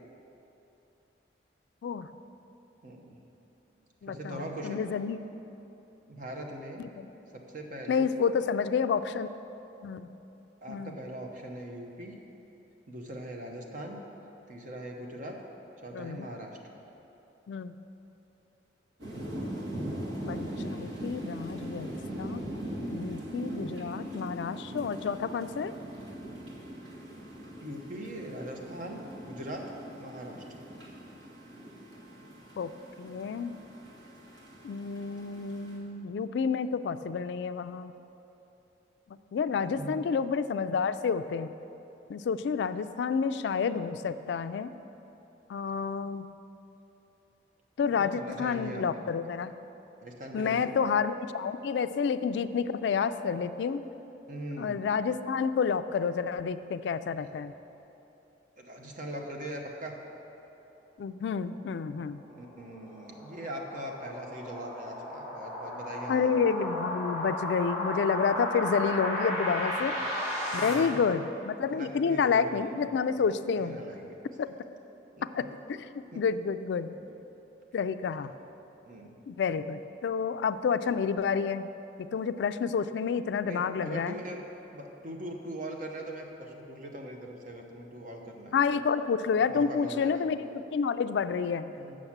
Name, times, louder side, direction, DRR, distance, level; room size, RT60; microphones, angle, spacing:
voice 1, 2.8-3.2 4.1-4.8 6.1-6.8 7.3-8.1 10.6-12.2 12.9-14.0 14.5-15.4 15.8-16.6 27.6-29.7 30.0-30.4 39.5-40.0 48.0-48.9 50.0-50.7 54.3-54.8 58.6-60.0 62.3-66.5 69.8-70.0 70.6-71.0 71.7-72.8 73.1-74.3 75.2-75.5 76.1-76.2 77.0-77.1 78.2-78.3 78.8-79.2 83.5-84.4 84.7-88.6 89.5-90.2 91.8-92.0, right 1 dB, 45° right, 1 dB, 1.0 m, -41 dB
voice 2, 4.0-5.2 6.8-7.1 7.9-9.3 9.8-10.1 10.7-11.0 15.9-16.3 17.5-17.7 20.3-22.4 22.9-25.7 32.6-32.7 33.0-33.5 34.6-37.9 39.1-41.5 42.1-44.7 45.5-46.3 47.8-49.5 50.3-53.8 54.6-57.5 61.0-62.2 66.1-69.9 70.5-73.8 74.4-74.5 75.3-76.9 77.7-78.3 79.3-81.7 82.0-84.2 88.5-91.7, left 6 dB, 70° left, 12 dB, 0.3 m, -29 dB
sound 1, 19.0-35.8, right 1 dB, 80° right, 1.8 m, -40 dB
sound 2, 62.1-70.7, left 1 dB, 15° right, 1.9 m, -34 dB
7.9 x 6.3 x 7.2 m, 3.0 s
head